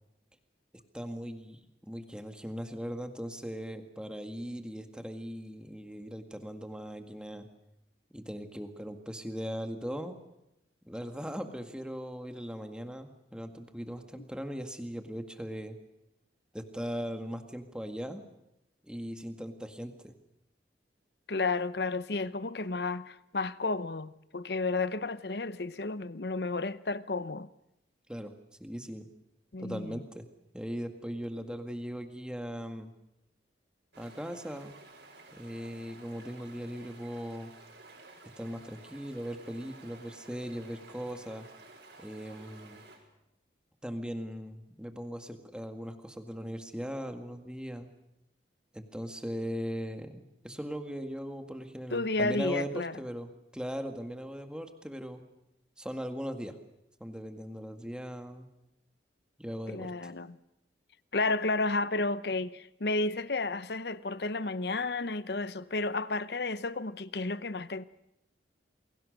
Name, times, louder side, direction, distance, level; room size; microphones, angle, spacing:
voice 1, 0.9-7.5 8.1-10.1 10.9-15.8 16.5-18.2 18.8-20.1 28.1-28.3 28.6-29.1 29.6-30.3 30.5-32.9 34.0-34.8 35.3-37.5 38.4-41.5 42.0-42.8 43.8-47.9 48.7-55.2 55.8-56.5 57.0-58.5 59.4-60.1, equal, 5° right, 1.9 m, -39 dB
voice 2, 21.3-27.5 29.5-30.0 51.9-53.0 59.7-60.4 61.1-67.8, left 3 dB, 60° left, 0.9 m, -32 dB
Stream, 33.9-43.0, right 3 dB, 75° right, 6.4 m, -53 dB
29.0 x 22.0 x 6.6 m
head